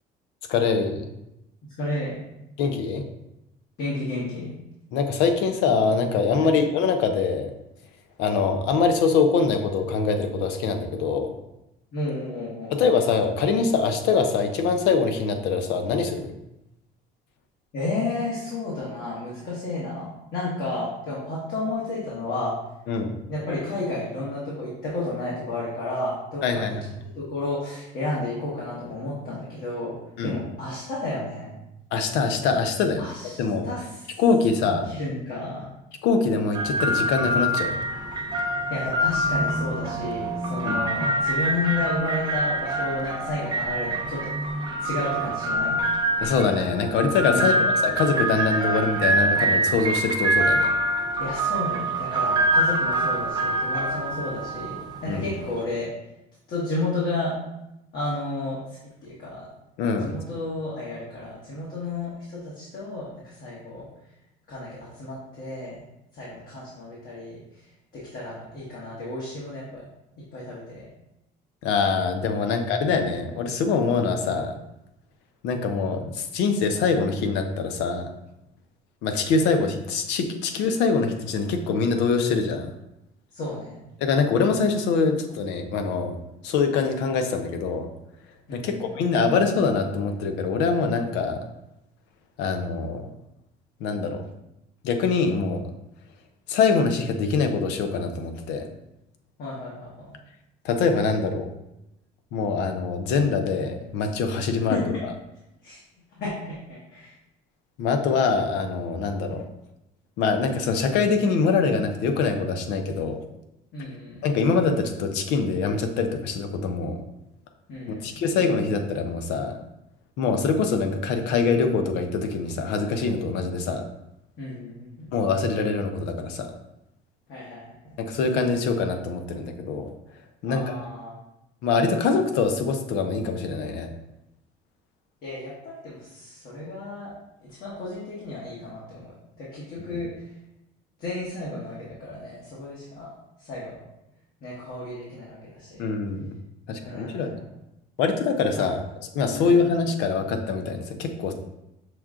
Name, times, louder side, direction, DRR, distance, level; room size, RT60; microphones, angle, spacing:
voice 1, 0.5-1.1 2.6-3.0 4.9-7.5 8.2-11.3 12.8-16.4 22.9-23.2 26.4-26.8 30.2-30.4 31.9-33.1 33.4-33.7 34.2-34.8 36.0-37.8 40.6-40.8 46.2-50.7 55.1-55.3 59.8-60.1 71.6-74.6 75.4-78.1 79.0-82.7 84.0-86.2 86.4-87.9 88.5-91.4 92.4-93.1 93.8-94.2 94.8-95.6 96.5-98.7 100.6-101.5 102.3-104.8 107.8-109.4 110.2-113.2 114.2-117.0 118.0-119.6 120.2-123.8 125.1-126.5 128.0-129.9 130.4-130.6 131.6-133.9 145.8-146.2 146.7-147.3 148.0-148.8 149.1-151.3, left 5 dB, 80° left, 6 dB, 0.6 m, -24 dB
voice 2, 1.8-2.2 3.8-4.5 6.4-6.6 11.9-12.7 17.7-22.5 23.3-26.6 27.1-30.0 30.2-31.5 33.0-34.2 34.6-35.7 38.7-45.8 47.3-47.6 51.2-55.9 56.5-57.3 57.9-58.8 59.0-59.5 60.0-63.8 64.5-65.8 66.1-69.8 70.3-70.9 83.3-83.8 88.5-89.0 99.4-100.1 104.7-104.9 105.6-105.8 106.1-107.1 113.7-114.4 117.7-118.1 124.4-125.1 127.3-127.9 130.4-131.2 135.2-137.1 137.4-140.3 141.0-143.1 143.4-143.7 144.4-145.9 146.8-147.5 148.5-148.8 149.3-149.6, left 2 dB, 60° left, -6 dB, 1.4 m, -32 dB
sound 1, 36.5-55.6, right 1 dB, 25° right, 0.5 m, -25 dB
5.9 x 2.3 x 3.7 m, 0.87 s
cardioid pair, 115°, 18 cm